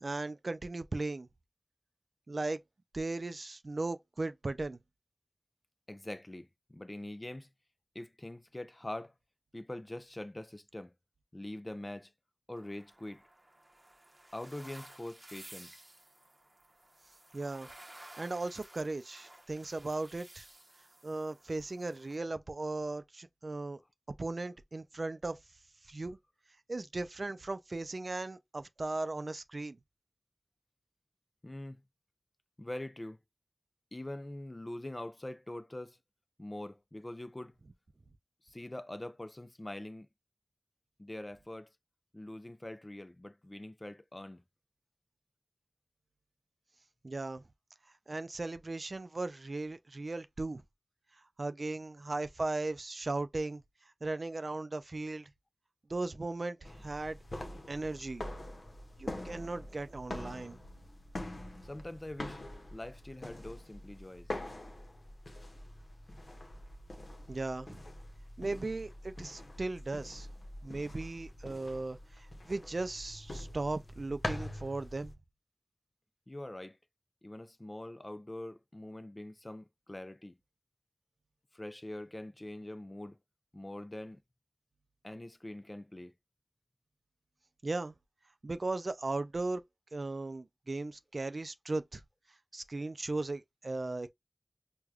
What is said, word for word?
and continue playing like there is no quit button. Exactly. But in e-games, if things get hard, people just shut the system, leave the match, or rage quit. Outdoor games force patience. Yeah, and also courage. Things about it. Uh, facing a real oppo- uh, opponent in front of you is different from facing an avatar on a screen. Hmm, very true. Even losing outside taught us more because you could see the other person smiling their efforts. Losing felt real, but winning felt earned. Yeah, and celebration were re- real too. Hugging, high fives, shouting, running around the field. Those moments had energy you cannot get online. Sometimes I wish life still had those simply joys. Yeah, maybe it still does. Maybe uh, we just stop looking for them. You are right. Even a small outdoor movement brings some clarity. Fresh air can change a mood more than any screen can play. Yeah, because the outdoor um, games carries truth. Screen shows uh,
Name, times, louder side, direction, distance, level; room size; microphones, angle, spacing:
voice 1, 0.0-1.3 2.3-2.6 2.9-4.8 17.3-17.7 18.2-20.5 21.0-23.8 24.2-25.4 25.9-26.2 26.7-29.8 47.0-47.4 48.1-50.6 51.4-53.6 54.0-55.3 55.9-57.2 57.7-58.2 59.0-60.6 67.3-67.8 68.4-70.3 70.6-75.1 87.6-87.9 88.4-89.6 89.9-92.0 92.5-94.1, right 2 dB, 65° right, 0.3 m, -37 dB
voice 2, 5.9-7.5 7.9-9.1 9.5-10.9 11.3-12.1 12.5-13.2 14.3-15.8 31.4-31.8 32.6-33.2 33.9-36.0 36.4-37.5 38.4-40.1 41.0-41.7 42.1-44.4 61.6-62.4 62.7-64.4 76.3-76.8 77.2-80.3 81.5-83.2 83.5-84.2 85.0-86.1, left 1 dB, 35° left, 0.4 m, -44 dB
sound 1, 12.5-22.2, right 1 dB, 35° right, 0.8 m, -55 dB
sound 2, 56.6-75.1, left 1 dB, 70° left, 0.7 m, -44 dB
4.8 x 2.2 x 2.4 m
wide cardioid pair, 45°, 0 cm